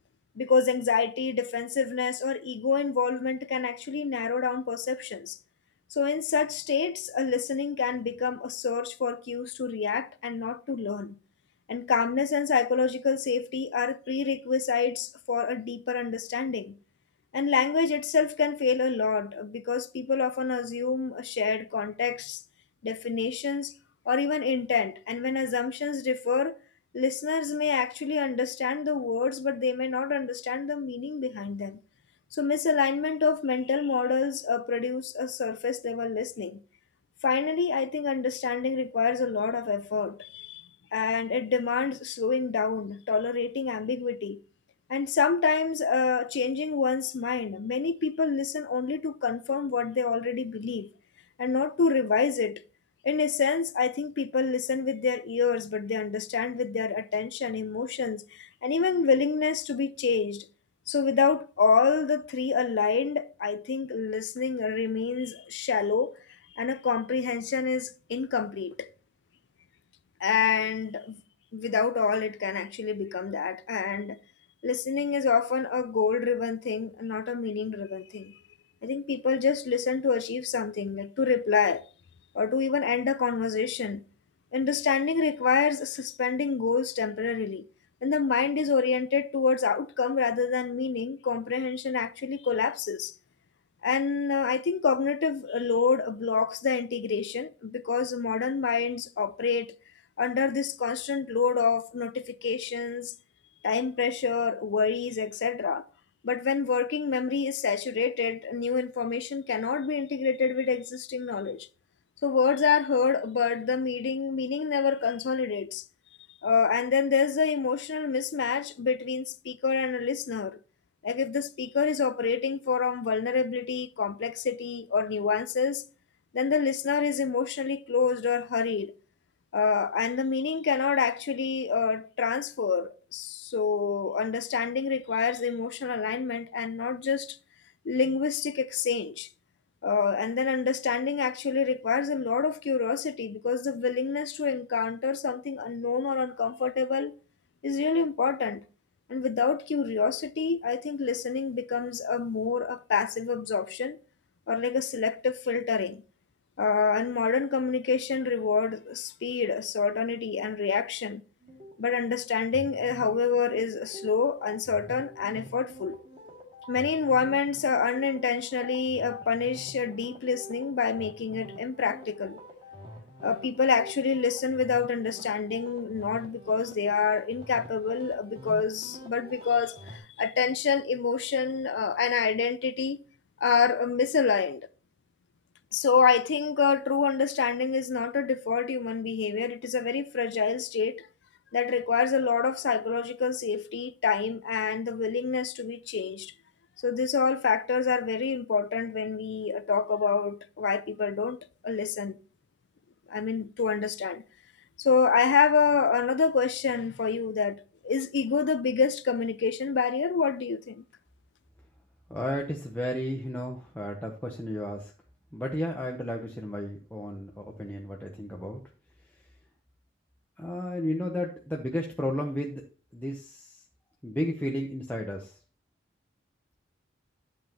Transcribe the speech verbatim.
because anxiety, defensiveness, or ego involvement can actually narrow down perceptions. So, in such states, a listening can become a search for cues to react and not to learn. And calmness and psychological safety are prerequisites for a deeper understanding. And language itself can fail a lot because people often assume shared contexts, definitions, or even intent. And when assumptions differ, listeners may actually understand the words, but they may not understand the meaning behind them. So, misalignment of mental models uh, produce a surface level listening. Finally, I think understanding requires a lot of effort and it demands slowing down, tolerating ambiguity, and sometimes uh, changing one's mind. Many people listen only to confirm what they already believe and not to revise it. In a sense, I think people listen with their ears, but they understand with their attention, emotions, and even willingness to be changed. So, without all the three aligned, I think listening remains shallow and a comprehension is incomplete, and without all it can actually become that. And listening is often a goal driven thing, not a meaning driven thing. I think people just listen to achieve something, like to reply or to even end a conversation. Understanding requires suspending goals temporarily. When the mind is oriented towards outcome rather than meaning, comprehension actually collapses. And uh, I think cognitive load blocks the integration because modern minds operate under this constant load of notifications, time pressure, worries, et cetera. But when working memory is saturated, new information cannot be integrated with existing knowledge. So words are heard, but the meaning meaning never consolidates. Uh, and then there's the emotional mismatch between speaker and a listener. Like if the speaker is operating from vulnerability, complexity, or nuances, then the listener is emotionally closed or hurried, uh, and the meaning cannot actually uh, transfer. So, understanding requires emotional alignment and not just linguistic exchange. Uh, and then understanding actually requires a lot of curiosity because the willingness to encounter something unknown or uncomfortable is really important. And without curiosity, I think listening becomes a more a passive absorption or like a selective filtering. Uh, and modern communication rewards speed, certainty, and reaction. But understanding, uh, however, is slow, uncertain, and effortful. Many environments uh, unintentionally uh, punish uh, deep listening by making it impractical. Uh, people actually listen without understanding, not because they are incapable, uh, because but because attention, emotion, uh, and identity are uh, misaligned. So I think uh, true understanding is not a default human behavior. It is a very fragile state that requires a lot of psychological safety, time, and the willingness to be changed. So these all factors are very important when we uh, talk about why people don't uh, listen. I mean to understand. So I have a, another question for you: that is ego the biggest communication barrier? What do you think? Uh, it is very, you know, uh, tough question you ask. But yeah, I would like to share my own opinion, what I think about. Uh, you know that the biggest problem with this big feeling inside us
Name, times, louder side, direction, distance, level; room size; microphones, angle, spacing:
voice 1, 0.4-5.4 5.9-11.2 11.7-16.8 17.3-22.4 22.8-23.7 24.1-26.6 26.9-31.8 32.3-36.6 37.2-40.6 40.9-44.4 44.9-50.9 51.4-52.6 53.0-60.5 60.9-66.1 66.5-68.9 70.2-71.2 71.5-74.2 74.6-78.3 78.8-81.8 82.3-84.0 84.5-87.6 88.0-93.1 93.8-99.7 100.2-103.1 103.6-105.8 106.2-111.7 112.2-115.8 116.4-120.6 121.0-125.8 126.3-128.9 129.5-137.4 137.9-139.3 139.8-147.2 147.6-148.6 149.1-154.0 154.5-156.0 156.6-161.2 161.8-166.0 166.7-172.4 173.2-183.0 183.4-184.7 185.7-191.1 191.5-196.3 196.8-201.4 201.6-202.2 203.1-204.2 204.8-210.8, left 6 dB, 70° left, 0.4 m, -27 dB
sound 1, 161.4-180.0, equal, 30° right, 2.1 m, -46 dB
voice 2, 212.1-214.9 215.3-218.6 220.4-222.6 222.9-223.6 224.0-225.4, left 1 dB, 10° left, 0.8 m, -33 dB
11.0 x 7.2 x 2.9 m
head